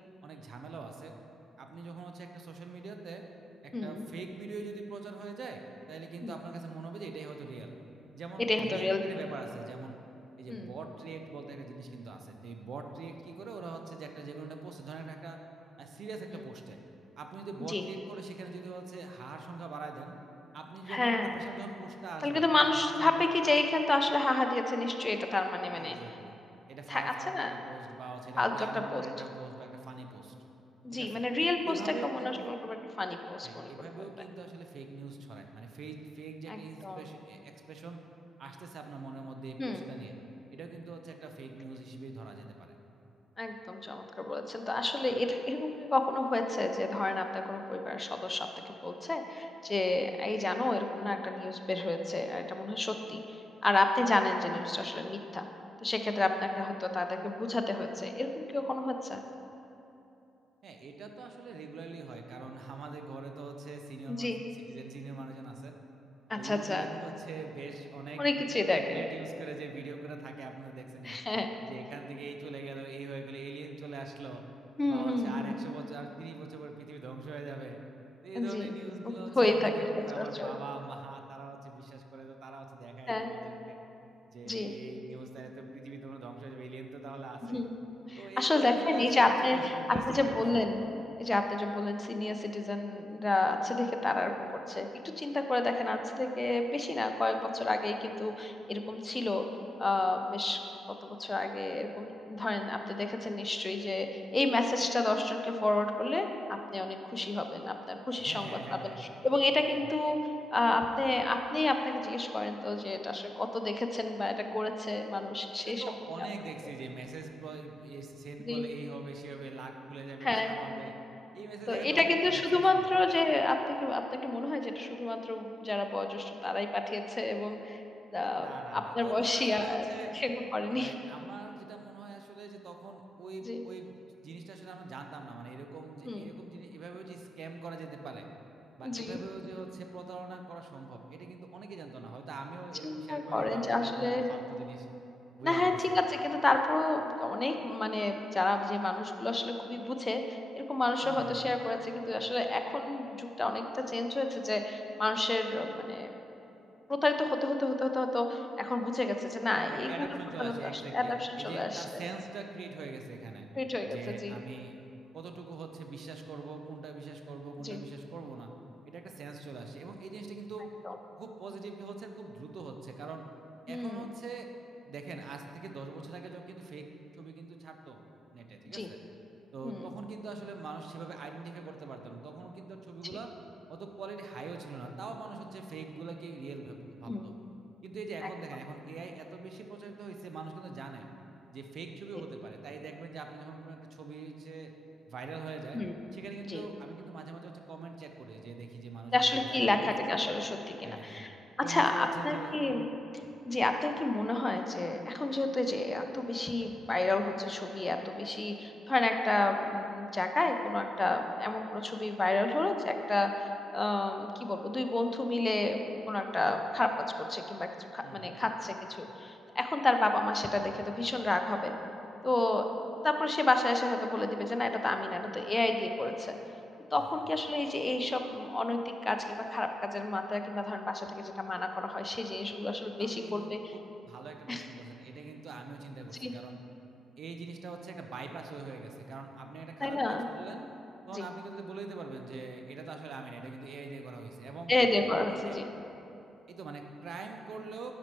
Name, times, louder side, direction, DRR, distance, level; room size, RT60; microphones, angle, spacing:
voice 1, 0.2-1.2 1.6-3.2 3.6-5.6 5.9-7.7 8.1-10.0 10.4-15.4 15.8-16.8 17.2-20.1 20.5-23.3 25.8-26.3 26.7-30.3 30.9-31.2 31.6-32.6 33.4-38.0 38.4-40.1 40.5-42.7 60.6-65.7 66.3-68.2 68.7-71.2 71.6-74.4 74.9-77.8 78.2-83.8 84.3-87.6 88.1-90.6 108.2-109.0 109.6-110.0 115.6-120.9 121.3-122.9 128.4-130.2 130.7-134.0 134.2-138.3 138.8-144.9 145.4-146.0 151.0-151.4 159.7-163.5 163.8-164.7 165.1-168.5 168.9-170.7 171.1-173.3 173.7-174.5 174.8-176.9 177.1-178.0 178.3-179.0 179.5-183.3 183.7-187.3 187.8-191.1 191.5-194.7 195.1-195.8 196.1-199.9 200.8-201.2 201.6-202.5 203.2-203.3 218.0-218.4 227.0-227.1 233.0-236.6 237.2-240.6 241.1-244.7 245.1-245.6 246.5-248.0, right 4 dB, 60° right, 5 dB, 0.5 m, -43 dB
voice 2, 3.7-4.0 6.2-6.3 8.5-9.0 10.5-10.7 17.7-17.8 20.9-21.4 22.2-26.0 26.9-27.5 28.4-29.0 30.8-31.8 32.0-33.7 36.5-37.0 39.6-39.9 43.4-48.5 48.8-55.4 55.8-59.2 64.1-64.4 66.3-66.9 68.2-68.8 71.0-71.5 74.8-75.5 78.3-78.7 79.0-79.7 80.2-80.5 83.1-83.3 84.4-84.7 87.4-87.7 88.1-90.8 91.2-94.9 95.2-99.5 99.8-100.6 101.0-104.1 104.3-110.2 110.5-115.8 118.4-118.7 120.2-120.5 121.7-127.8 128.1-129.8 130.1-130.9 133.5-133.6 136.1-136.3 138.8-139.2 142.8-144.3 145.4-156.1 156.9-160.1 160.4-162.0 163.6-164.4 167.6-167.8 170.8-171.0 173.7-174.0 178.7-178.9 179.6-179.8 187.1-187.3 195.7-195.9 196.5-196.6 199.1-202.9 203.4-215.8 216.1-216.9 217.2-221.7 222.2-222.6 223.0-226.4 226.9-233.7 234.5-234.6 236.2-236.3 239.8-240.3 241.1-241.3 244.7-245.6, left 2 dB, 25° left, 5 dB, 0.6 m, -31 dB
10.0 x 4.2 x 3.0 m, 2.8 s
hypercardioid pair, 40°, 0 cm